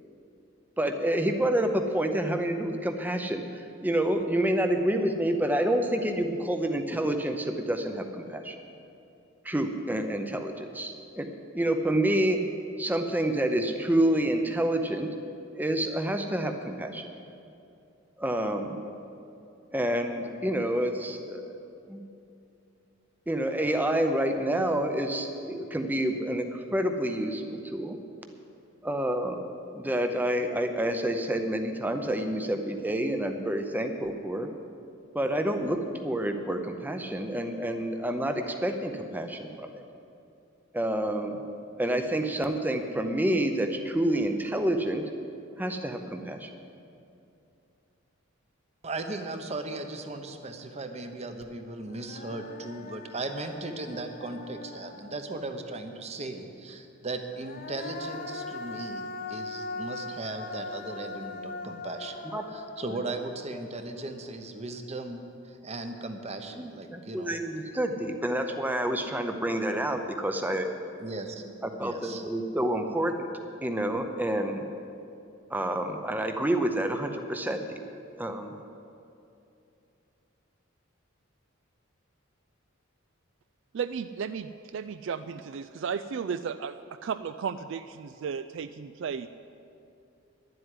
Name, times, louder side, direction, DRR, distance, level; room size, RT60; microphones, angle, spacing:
voice 1, 0.8-8.6 9.4-11.3 11.5-12.4 12.8-15.1 15.5-17.1 18.2-18.8 19.7-21.6 21.9-22.0 23.3-28.0 28.8-29.4 29.7-34.5 35.1-39.8 40.7-41.4 41.8-45.0 45.6-46.5 62.3-62.4 66.6-70.7 71.4-73.1 73.6-74.6 75.5-77.8 78.2-78.5, right 1 dB, 10° right, 5 dB, 0.6 m, -28 dB
voice 2, 48.8-62.3 62.5-67.3 71.0-71.4 71.8-72.2, right 2 dB, 30° right, 6 dB, 0.9 m, -37 dB
Human voice, 51.4-51.5 51.9-55.5 57.2-64.4, left 3 dB, 45° left, 0.8 m, -41 dB
voice 3, 83.7-89.3, right 6 dB, 60° right, 11 dB, 0.3 m, -34 dB
11.0 x 7.9 x 9.7 m, 2.6 s
head